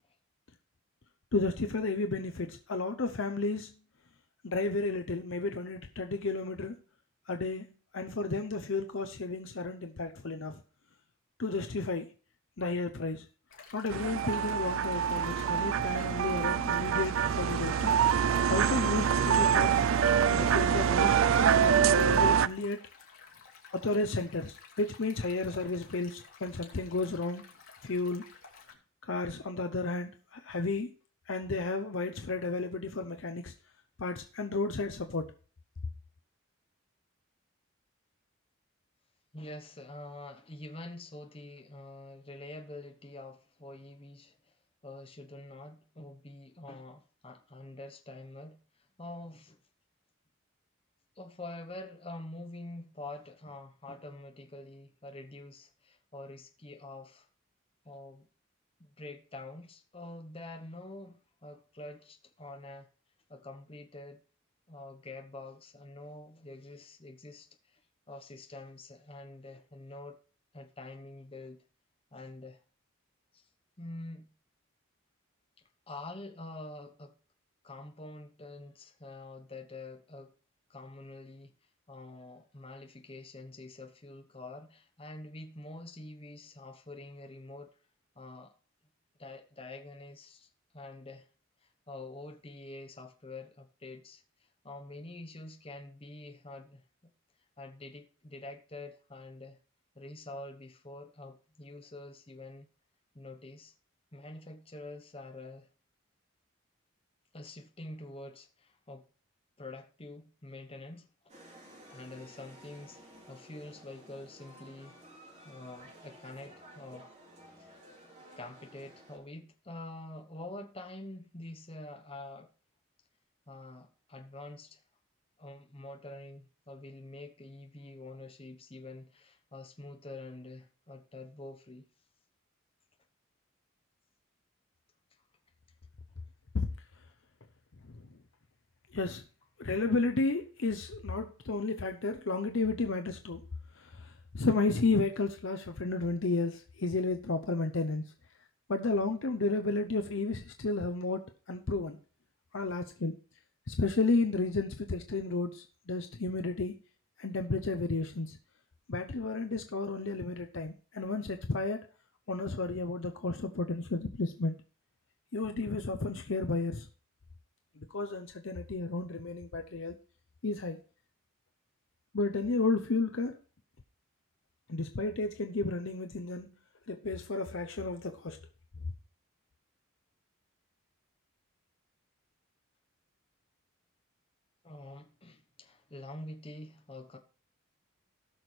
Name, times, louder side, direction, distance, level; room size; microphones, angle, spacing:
voice 1, 1.3-3.7 4.4-6.7 7.3-10.6 11.4-12.1 12.6-13.3 13.7-17.9 18.5-19.9 20.3-21.2 21.5-22.8 23.7-27.5 27.8-28.2 29.0-30.9 31.3-33.5 34.0-35.3 136.5-136.7 138.9-139.2 139.6-143.4 143.8-148.0 148.7-152.0 152.5-153.2 153.7-156.8 157.2-158.4 158.9-161.8 162.3-164.6 165.3-166.9 167.8-170.0 170.4-170.8 172.1-173.4 174.7-176.5 176.9-178.4, left 3 dB, 65° left, 0.7 m, -32 dB
Stream, 13.5-28.7, left 6 dB, 80° left, 2.4 m, -53 dB
sound 1, 13.9-22.5, right 8 dB, 70° right, 0.4 m, -25 dB
voice 2, 39.3-44.5 44.8-49.6 51.2-57.3 57.8-58.3 58.8-62.9 63.3-64.2 64.7-67.8 68.1-70.2 70.5-71.6 72.1-72.6 73.3-73.4 73.8-74.3 75.9-77.1 77.6-80.3 80.7-81.5 81.9-87.7 88.2-88.5 89.2-90.5 90.7-91.3 91.6-94.2 94.6-97.1 97.6-99.6 99.9-102.7 103.1-103.7 104.1-105.7 107.3-109.1 109.6-111.1 111.9-113.0 113.3-117.1 117.6-117.7 118.4-122.5 123.5-124.8 125.4-131.9 184.6-187.2, left 2 dB, 25° left, 1.0 m, -46 dB
sound 2, 111.3-119.2, right 1 dB, 35° right, 3.3 m, -54 dB
17.5 x 6.2 x 3.3 m
head